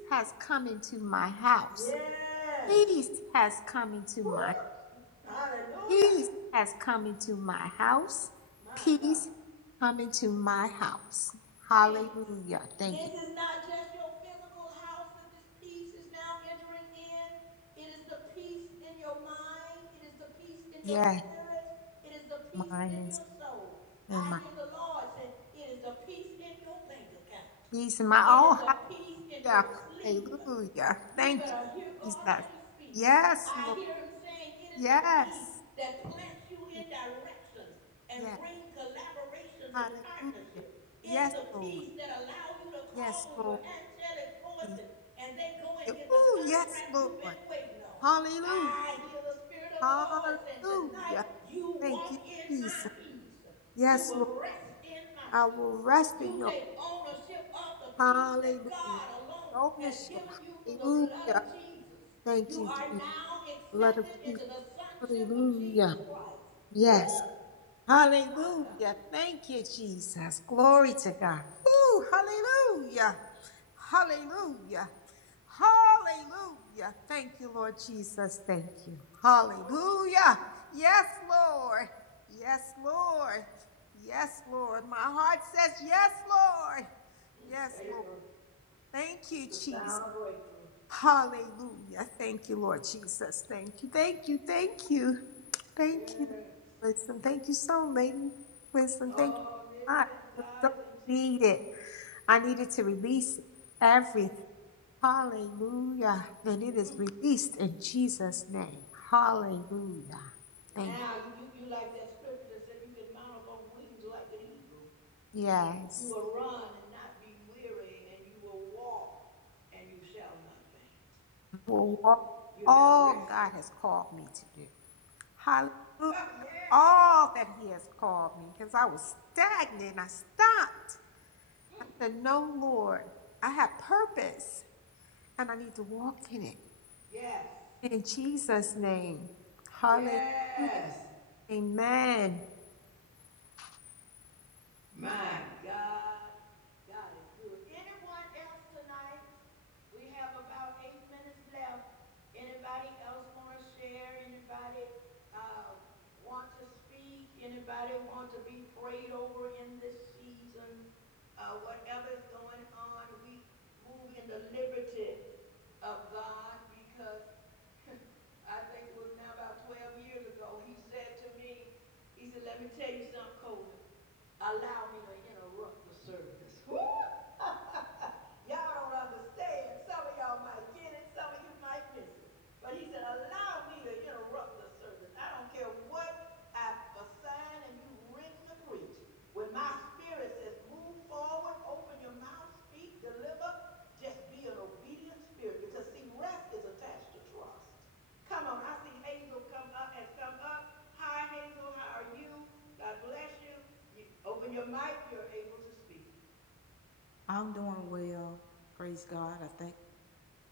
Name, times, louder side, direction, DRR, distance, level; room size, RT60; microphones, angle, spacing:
voice 1, 0.1-1.7 2.7-3.0 3.3-4.5 5.9-6.2 6.5-8.2 8.8-9.2 9.8-11.3 11.7-13.0 20.8-21.2 22.6-23.1 24.1-24.4 27.7-28.6 29.4-29.6 30.0-31.4 32.0-32.4 32.9-33.7 34.8-35.2 38.2-38.4 39.7-40.3 41.1-41.7 43.0-43.1 43.4-43.6 44.7-44.8 46.1-47.3 48.0-48.7 49.8-50.4 50.6-51.2 51.8-52.0 52.5-52.7 53.8-54.3 55.3-56.5 58.0-59.0 59.5-59.9 60.7-61.1 62.3-62.7 63.7-64.4 65.1-66.0 66.7-67.0 67.9-73.2 73.8-74.9 75.5-80.4 80.7-81.9 82.3-83.4 83.9-86.9 87.5-88.0 88.9-89.8 90.9-95.2 95.8-96.3 96.8-98.3 98.7-99.3 99.9-100.1 100.6-100.7 101.1-103.3 103.8-104.3 105.0-110.3 110.8-111.0 115.3-115.9 121.7-122.2 122.7-124.3 124.6-124.7 125.4-125.7 126.0-126.1 126.7-129.0 129.4-130.1 130.4-130.7 132.0-133.0 133.4-134.4 135.4-136.5 137.9-139.3 139.7-140.2 140.6-140.7 141.5-142.4 143.6-143.7, left 6 dB, 80° left, 14 dB, 0.5 m, -28 dB
voice 2, 1.7-2.8 4.2-4.7 5.2-6.1 8.6-9.2 11.8-12.0 12.8-17.4 17.8-21.6 22.0-23.8 24.1-25.3 25.5-27.5 28.2-30.5 31.1-32.9 33.4-35.4 35.8-37.7 38.1-40.7 41.0-44.9 45.2-46.1 46.3-48.1 48.4-53.3 53.9-54.6 54.8-55.6 56.2-62.0 62.4-66.4 66.9-67.2 68.3-68.8 79.6-79.7 87.3-88.2 89.3-90.7 95.9-96.5 99.1-101.5 104.1-104.3 106.8-106.9 110.7-114.9 115.9-119.1 119.7-120.9 122.6-123.2 126.1-126.8 131.7-131.9 137.1-137.4 139.8-141.0 144.9-146.3 146.9-149.2 149.9-151.8 152.3-154.9 155.3-155.8 156.1-160.8 161.4-163.4 163.8-165.2 165.8-167.2 167.8-168.0 168.4-171.7 172.2-173.8 174.4-177.1 177.4-178.1 178.4-182.3 182.6-186.1 186.5-188.9 189.3-193.5 193.9-197.6 198.3-200.6 200.9-202.5 202.8-203.6 203.9-206.0, equal, 35° right, -2 dB, 3.9 m, -42 dB
voice 3, 207.3-208.4 208.7-209.8, left 4 dB, 40° left, 8 dB, 0.7 m, -40 dB
25.5 x 9.5 x 5.7 m, 1.4 s
head